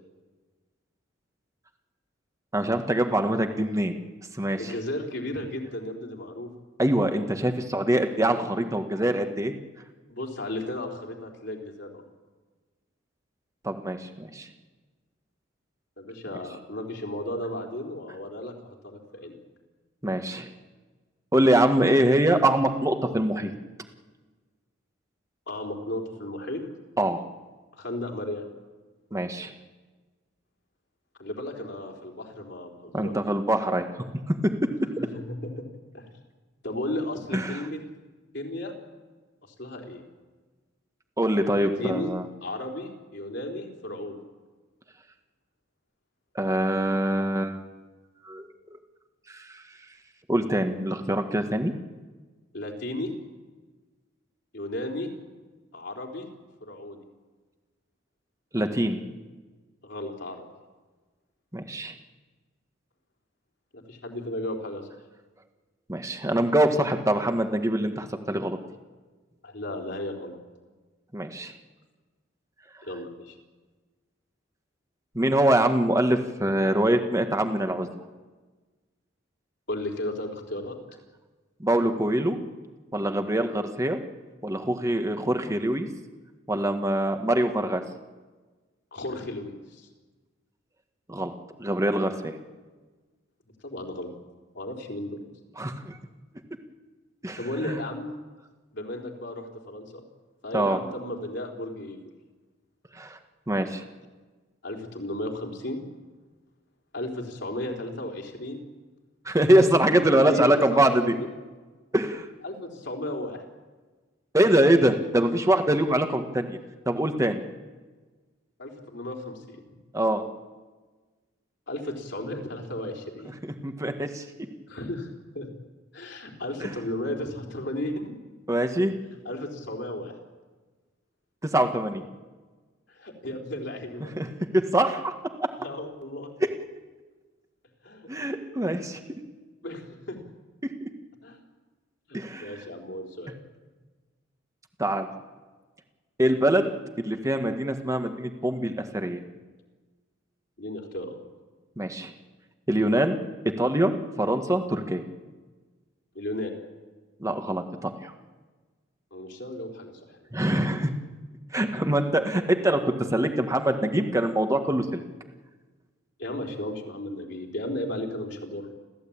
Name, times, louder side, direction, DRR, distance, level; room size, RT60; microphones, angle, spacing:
voice 1, 2.5-3.9 4.4-4.7 6.8-9.5 13.6-14.5 20.0-20.5 21.3-23.5 27.0-27.2 29.1-29.5 32.9-33.9 34.3-34.5 37.3-37.6 41.2-42.2 46.4-47.6 48.3-48.5 49.3-49.6 50.3-51.7 58.5-59.0 61.5-61.9 65.9-68.6 71.1-71.5 75.2-77.9 81.6-82.4 82.9-84.0 84.4-85.9 86.5-87.8 91.1-91.3 91.6-92.3 95.6-96.0 97.2-97.8 100.5-100.8 103.0-103.2 103.5-103.8 109.3-111.1 111.9-112.3 114.3-116.6 116.9-117.4 119.9-120.2 123.4-124.3 126.6-126.7 128.5-128.9 131.4-132.0 134.2-135.1 135.4-135.5 136.4-136.5 138.1-139.0 140.6-140.7 142.1-142.5 144.8-145.1 146.2-146.6 147.0-149.2 151.8-152.1 152.7-153.2 153.6-155.0 157.2-158.1 160.3-160.9 161.5-165.0, right 1 dB, 15° right, 6 dB, 1.8 m, -24 dB
voice 2, 4.6-6.5 10.1-12.0 16.0-19.3 21.3-21.7 25.5-26.6 27.7-28.5 31.2-33.1 35.1-35.6 35.9-36.1 36.6-37.8 38.3-38.7 39.4-40.0 41.6-42.1 42.4-44.2 52.5-53.1 54.5-55.1 55.7-56.3 56.6-57.0 59.8-60.5 63.7-64.9 69.4-70.4 72.8-73.4 79.7-80.8 88.9-89.9 93.6-94.1 94.5-95.3 97.4-98.2 98.7-100.0 100.4-102.0 104.6-105.8 106.9-108.6 109.6-111.3 112.4-113.4 118.6-119.8 121.7-123.3 124.7-125.5 125.9-128.1 129.2-130.2 132.9-134.1 135.6-136.3 137.8-138.1 139.6-140.2 141.2-141.4 142.1-143.3 150.6-151.2 156.1-156.5 159.1-160.3 166.2-168.7, left 1 dB, 65° left, 1 dB, 4.1 m, -34 dB
29.5 x 15.0 x 8.8 m, 1.3 s
head